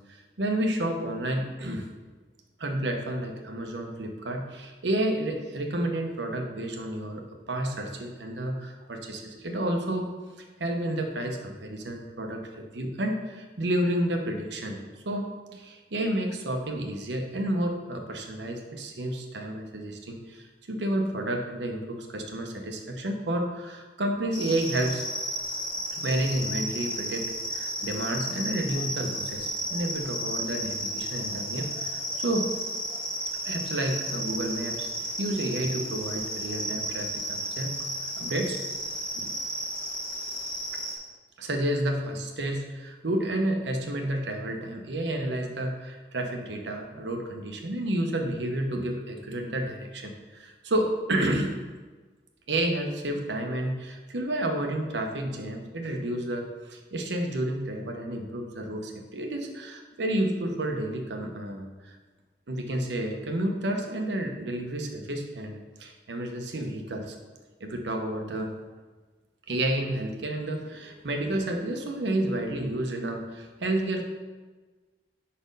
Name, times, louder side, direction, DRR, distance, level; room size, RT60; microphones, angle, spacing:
voice 1, 0.1-1.8 2.6-10.1 10.6-25.0 26.0-32.5 33.4-34.9 35.2-37.7 38.2-38.6 39.2-39.3 41.4-51.6 52.5-62.0 62.5-67.2 67.6-68.5 69.5-74.0, right 1 dB, 85° right, 3 dB, 0.8 m, -30 dB
sound 1, 24.3-41.0, equal, 5° left, 1.1 m, -33 dB
5.1 x 4.3 x 5.2 m, 1.3 s
head